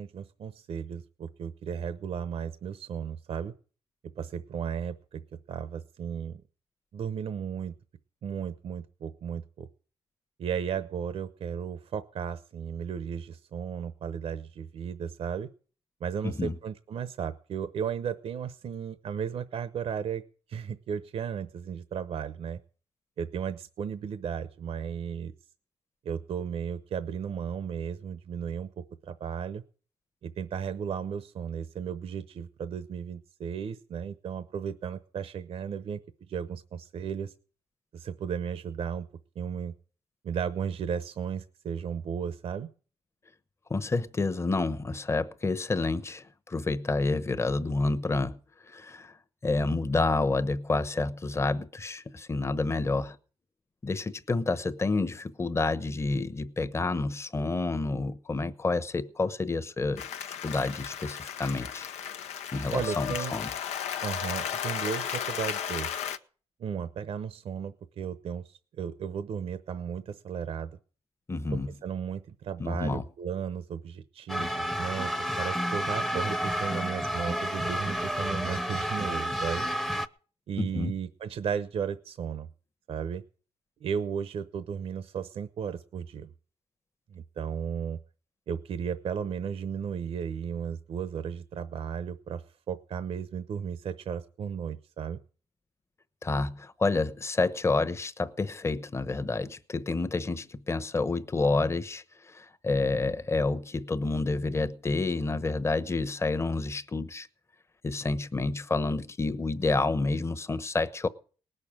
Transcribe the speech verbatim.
Meus conselhos, porque eu queria regular mais meu sono, sabe? Eu passei por uma época que eu estava assim, dormindo muito, muito, muito pouco, muito pouco. E aí agora eu quero focar assim em melhorias de sono, qualidade de vida, sabe? Mas eu não sei Uhum. por onde começar, porque eu, eu ainda tenho assim a mesma carga horária que, que eu tinha antes assim de trabalho, né? Eu tenho uma disponibilidade, mas eu tô meio que abrindo mão mesmo, diminuir um pouco o trabalho e tentar regular o meu sono. Esse é meu objetivo para dois mil e vinte e seis, né? Então, aproveitando que está chegando, eu vim aqui pedir alguns conselhos. Se você puder me ajudar um pouquinho, me, me dar algumas direções que sejam boas, sabe? Com certeza. Não, essa época é excelente. Aproveitar aí a virada do ano para mudar ou adequar certos hábitos, assim, nada melhor. Deixa eu te perguntar, você tem dificuldade de de pegar no sono? Como é qual é se qual seria a sua dificuldade especificamente em Olha, eu relação ao tenho, sono? aham, eu tenho duas dificuldades hoje. Uma, pegar no sono, porque eu tenho, uns- eu, eu vou dormir, tá muito acelerado. Tô Uhum, pensando muito em trabalho, normal. planos, objetivos, metas. Parece que eu já acordo pensando nas minhas metas e durmo pensando em metas de novo, sabe? Uhum, E quantidade de hora de sono, sabe? Eu hoje eu tô dormindo só cinco horas por dia. Então, eu queria pelo menos diminuir aí umas duas horas de trabalho para focar mesmo em dormir sete horas por noite, sabe? tá. Olha, sete horas está perfeito, na verdade, porque tem muita gente que pensa oito horas é é o que todo mundo deveria ter e, na verdade, saíram uns estudos recentemente falando que o ideal mesmo são sete horas.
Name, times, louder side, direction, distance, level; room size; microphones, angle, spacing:
voice 1, 0.0-3.5 4.2-5.2 5.5-6.4 6.9-7.7 8.2-9.7 10.4-15.5 16.0-20.2 20.5-22.6 23.2-25.3 26.0-29.6 30.2-36.0 36.3-37.3 37.9-39.1 39.4-39.7 40.2-42.7 62.7-63.3 64.0-66.0 66.6-70.8 71.7-75.1 75.4-79.7 80.5-82.5 82.9-83.2 83.8-86.3 87.1-88.0 88.5-95.2, right 7 dB, 60° right, 0.9 m, -35 dB
voice 2, 16.2-16.5 43.7-48.4 48.7-49.1 49.4-53.2 53.8-60.0 60.4-61.9 62.5-63.5 71.3-71.7 72.6-73.0 80.6-80.9 96.2-107.3 107.8-111.1, left 3 dB, 25° left, 1.0 m, -29 dB
Applause, 60.0-66.2, left 9 dB, 90° left, 0.8 m, -34 dB
sound 1, 74.3-80.1, equal, 5° left, 0.8 m, -30 dB
19.0 x 6.6 x 8.8 m
cardioid pair, 95°, 11 cm